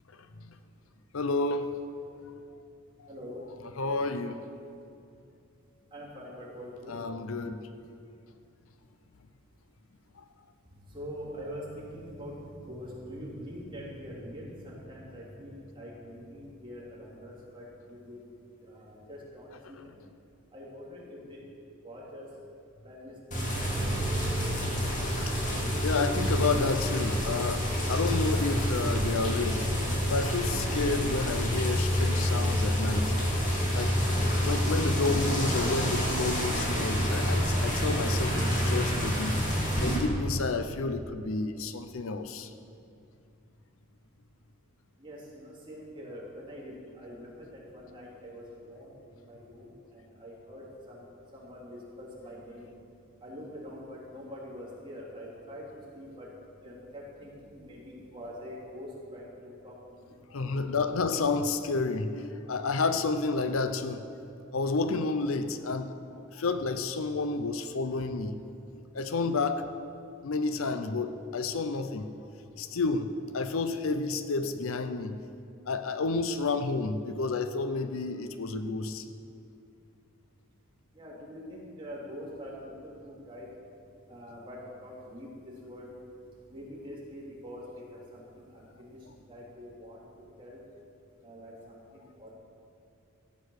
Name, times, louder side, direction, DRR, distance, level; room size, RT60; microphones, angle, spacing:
voice 1, 1.1-1.7 3.0-3.1 3.8-4.5 6.9-7.6 25.8-29.6 30.1-33.1 33.7-39.3 39.8-42.5 60.3-64.0 64.5-65.9 66.3-68.4 68.9-69.6 70.2-72.1 72.6-73.1 73.3-75.2 75.7-79.0, left 3 dB, 75° left, 10 dB, 0.6 m, -30 dB
voice 2, 3.1-3.4 5.9-7.0 10.7-18.2 18.6-20.0 20.5-21.4 21.8-22.3 22.8-25.4 45.0-51.1 51.3-52.7 53.2-55.6 55.9-56.3 56.6-60.1 80.9-83.5 84.1-85.9 86.5-89.0 89.2-90.0 90.4-90.6 91.2-92.3, equal, 25° right, -6 dB, 3.2 m, -44 dB
sound 1, 23.3-40.0, equal, 40° left, 2.4 m, -28 dB
14.5 x 8.5 x 6.5 m, 2.5 s
head